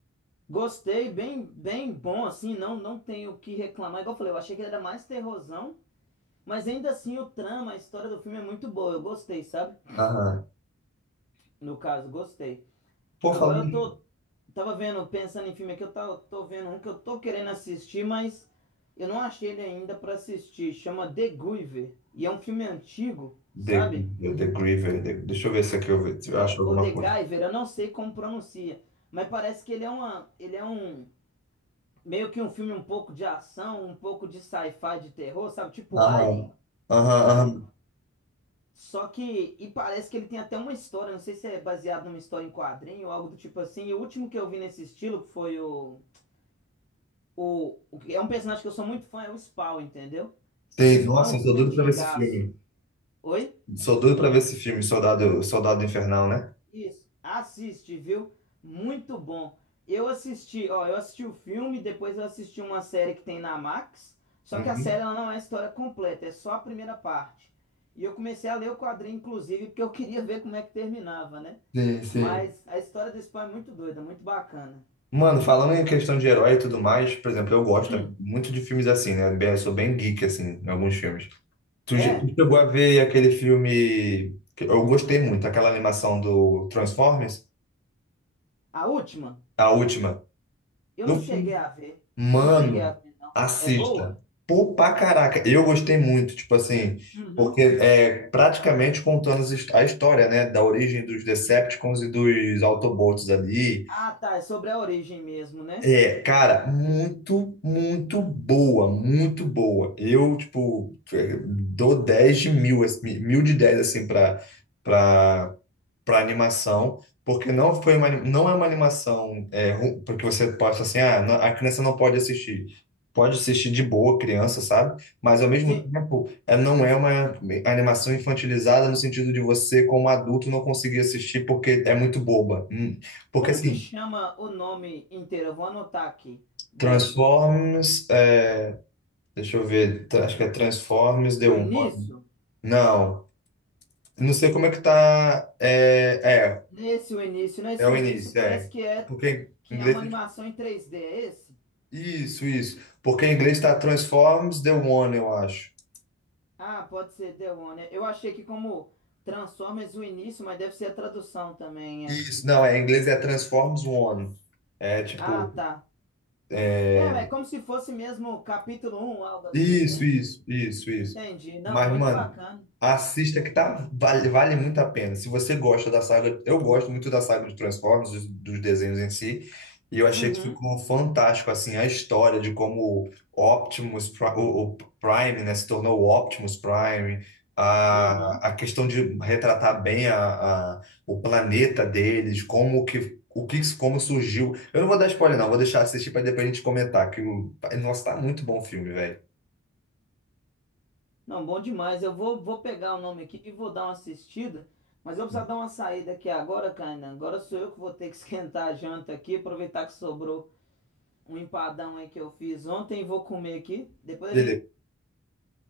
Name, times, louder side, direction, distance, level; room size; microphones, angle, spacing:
voice 1, 0.5-5.7 6.5-10.0 11.6-12.6 13.3-13.9 14.6-18.4 19.0-23.3 23.6-24.0 26.3-28.8 29.1-31.1 32.0-36.5 37.2-37.5 38.8-46.0 47.4-50.3 50.8-52.2 53.2-53.5 56.7-58.3 58.6-59.5 59.9-64.1 64.5-67.3 68.0-71.6 72.1-74.8 77.8-78.1 81.9-82.2 88.7-89.4 91.0-92.0 92.3-92.9 93.2-93.3 93.6-94.1 97.1-97.6 103.9-105.9 125.7-125.9 133.4-136.4 136.7-137.0 141.4-142.2 146.7-149.1 149.7-151.4 156.6-158.8 159.3-162.2 165.2-165.8 166.9-170.0 171.0-172.7 180.1-180.5 187.9-188.4 201.3-204.6 205.0-210.4 211.3-214.5, equal, 35° left, 0.9 m, -32 dB
voice 2, 10.0-10.4 13.2-13.8 23.6-27.0 35.9-36.4 36.9-37.6 50.8-52.4 53.9-56.5 64.5-64.9 71.7-72.4 75.1-81.3 81.9-87.4 89.6-90.2 91.1-91.5 92.2-92.8 93.3-93.9 94.5-103.9 105.8-114.5 114.8-115.5 116.1-117.0 117.3-122.7 123.1-124.9 125.2-133.8 136.8-138.8 139.4-142.1 142.6-143.2 144.2-146.6 147.8-148.6 149.2-149.4 149.7-150.1 151.9-155.7 162.1-164.3 164.8-165.4 166.5-167.1 169.5-171.1 171.7-172.2 172.8-180.3 180.6-183.1 183.4-184.8 185.0-187.2 187.6-190.8 191.1-199.2 214.3-214.5, left 1 dB, 50° left, 1.4 m, -21 dB
5.7 x 2.9 x 3.2 m
head